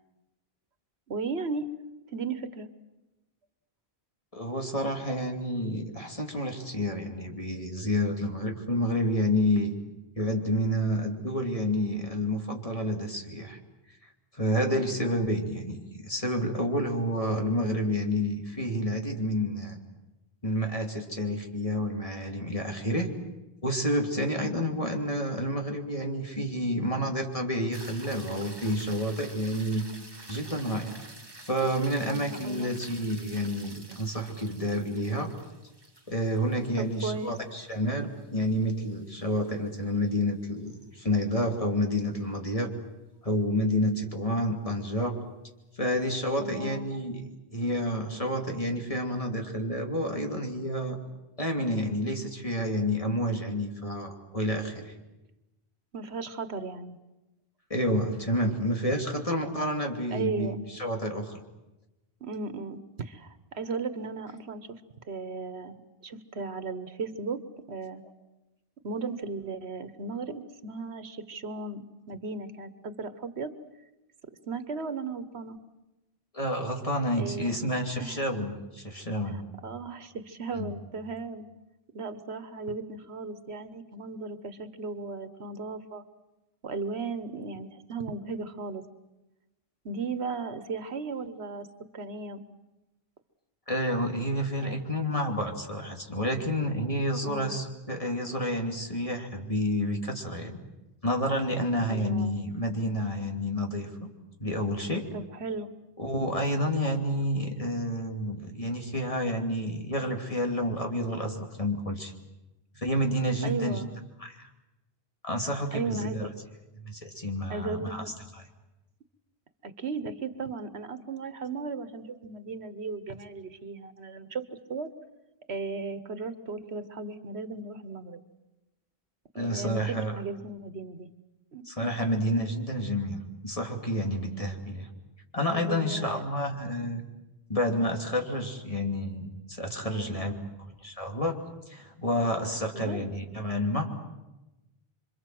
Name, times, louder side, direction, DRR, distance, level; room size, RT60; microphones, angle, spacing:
voice 1, 1.1-1.7 2.1-2.7 14.7-15.0 32.0-32.7 36.8-37.3 46.4-46.9 55.9-57.0 60.1-60.6 62.2-67.4 67.7-68.0 68.8-73.5 74.4-75.6 77.1-77.6 78.0-78.2 79.2-81.5 81.9-86.0 86.6-88.8 89.8-91.7 91.9-92.4 94.6-94.8 97.2-97.6 101.9-102.4 105.1-105.7 113.4-113.9 115.7-116.3 117.5-118.1 119.6-124.4 124.7-124.9 125.5-128.2 129.3-131.1 131.5-131.9 135.5-136.2 139.9-140.4 142.7-143.1, right 4 dB, 90° right, 12 dB, 1.6 m, -36 dB
voice 2, 4.3-9.7 10.2-13.6 14.3-19.8 20.4-23.1 23.6-29.8 30.3-31.0 31.4-35.3 36.1-42.7 43.2-45.1 45.8-51.0 51.4-54.9 57.7-61.4 76.3-79.4 80.6-80.7 93.7-100.6 101.0-103.9 104.4-105.0 106.0-112.1 112.8-113.9 114.2-114.5 115.2-116.3 116.8-118.0 129.4-130.1 131.6-134.9 135.3-137.0 137.5-140.4 140.8-141.4 141.7-143.9, equal, 35° left, 2 dB, 2.9 m, -29 dB
sound 1, 27.7-40.1 44.6-44.7, right 2 dB, 25° right, 1.9 m, -49 dB
27.5 x 25.0 x 7.8 m, 1.0 s
omnidirectional pair, 1.1 m